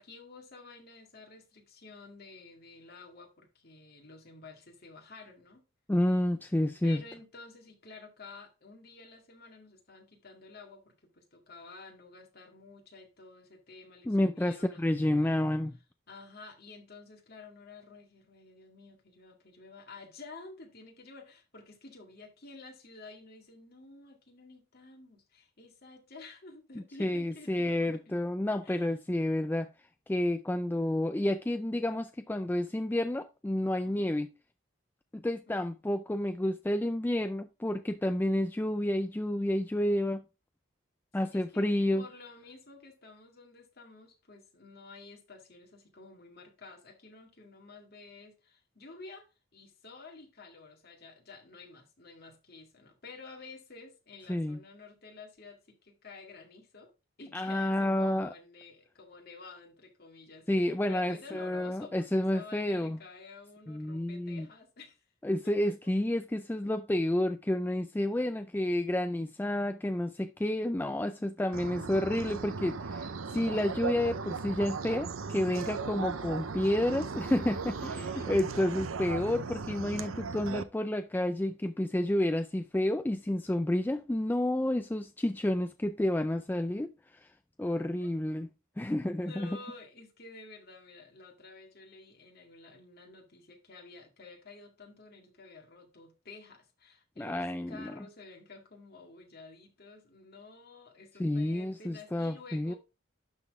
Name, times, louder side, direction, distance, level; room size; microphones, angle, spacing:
voice 1, 0.0-5.6 6.8-15.5 16.1-28.2 28.6-28.9 33.9-34.1 35.5-35.6 41.3-56.9 57.2-65.0 65.4-65.9 75.7-76.0 78.0-78.3 82.1-82.3 83.6-83.9 87.7-88.1 89.2-102.8, left 3 dB, 50° left, 2.0 m, -51 dB
voice 2, 5.9-7.0 14.1-15.7 27.0-29.7 30.1-34.3 35.1-40.2 41.1-42.0 54.3-54.6 57.3-58.3 60.5-63.0 63.7-64.5 65.2-78.0 78.3-87.3 87.6-88.5 88.8-89.6 97.2-97.9 101.2-102.7, left 1 dB, 10° left, 0.3 m, -30 dB
sound 1, 71.5-80.6, right 5 dB, 90° right, 0.7 m, -37 dB
12.0 x 4.0 x 3.6 m
head